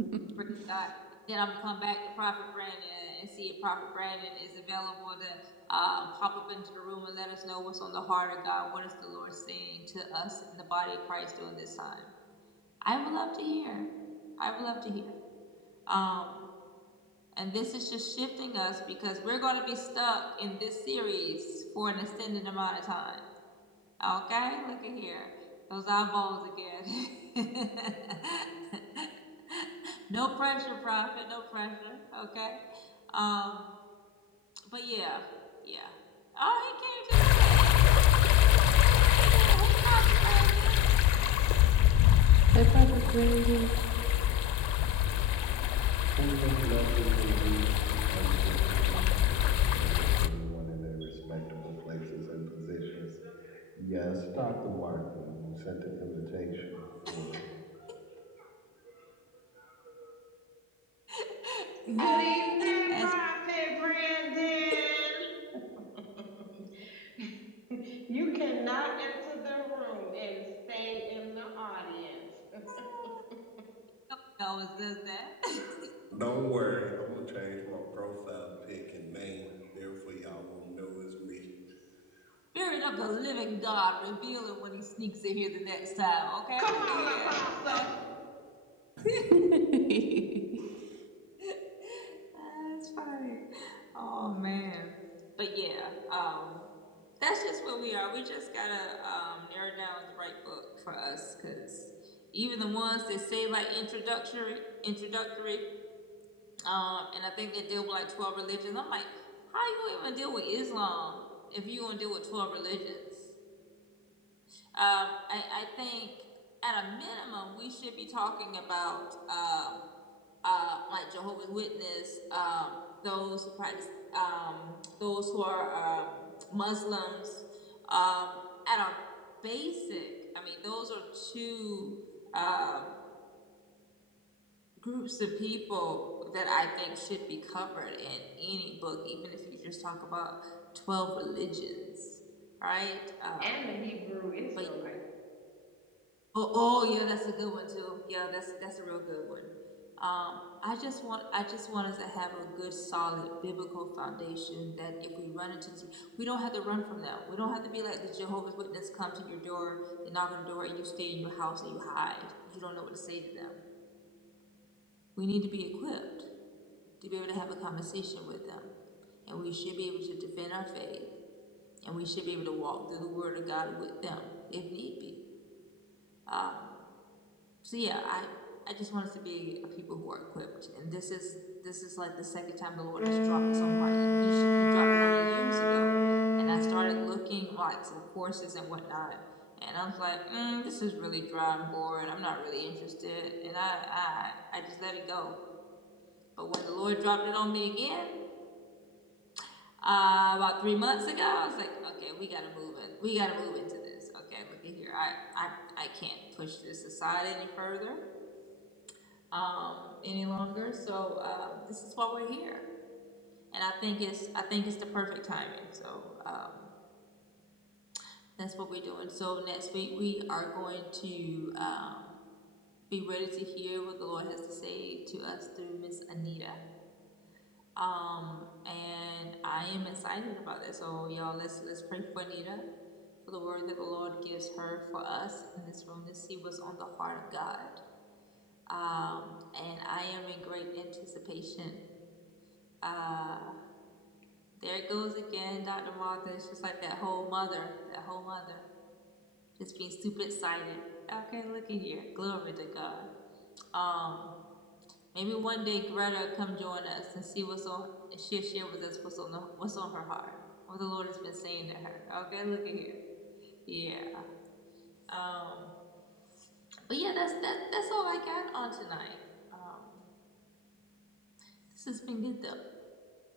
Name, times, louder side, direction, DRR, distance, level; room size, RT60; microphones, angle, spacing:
voice 1, 1.3-5.4 5.7-12.0 12.8-13.9 14.4-15.1 15.9-16.5 17.4-23.2 24.0-29.1 29.5-33.6 34.6-35.3 35.6-36.0 36.3-38.1 38.8-40.8 57.1-57.4 57.9-58.0 61.1-61.7 62.0-63.1 72.7-73.2 74.4-75.9 82.5-87.3 87.7-87.8 89.0-89.3 91.4-95.0 95.4-96.6 97.2-101.7 102.0-105.6 106.6-109.1 109.5-111.2 111.5-113.2 114.5-116.1 116.6-119.8 120.4-122.8 123.0-123.9 124.1-128.4 128.7-129.0 129.4-132.0 132.3-132.9 134.8-141.9 142.6-143.5 144.6-144.7 146.3-149.5 150.0-163.5 165.2-166.3 167.0-168.7 169.3-171.1 171.8-175.2 176.3-176.7 177.6-178.3 178.7-181.3 181.6-189.2 189.6-195.4 196.4-198.2 199.4-208.0 209.0-212.6 213.5-216.6 217.9-222.1 222.9-226.6 227.8-232.7 233.3-237.7 238.7-241.9 242.8-243.7 244.6-248.6 249.6-250.8 251.1-253.1 253.7-254.3 255.1-260.4 260.7-263.0 263.4-264.3 265.1-265.7 266.4-269.2 269.5-269.9 271.4-272.5, equal, 10° right, 6 dB, 1.6 m, -36 dB
sound 1, 37.1-50.3, left 11 dB, 75° left, 0.6 m, -24 dB
voice 2, 42.5-43.7 89.0-89.1 89.3-91.0, right 3 dB, 60° right, 7 dB, 1.3 m, -28 dB
voice 3, 46.1-57.4 57.8-58.5 58.8-59.1 59.5-60.1 75.5-75.8 76.1-81.8 82.2-82.4, right 1 dB, 40° right, -1 dB, 2.8 m, -38 dB
voice 4, 61.9-67.4 67.7-72.9 86.6-88.1 143.4-145.0, right 1 dB, 85° right, 0 dB, 2.1 m, -34 dB
Wind instrument woodwind instrument, 183.0-187.2, left 2 dB, 5° left, 0.5 m, -27 dB
10.5 x 9.6 x 5.5 m, 2.3 s
supercardioid pair, 45°, 44 cm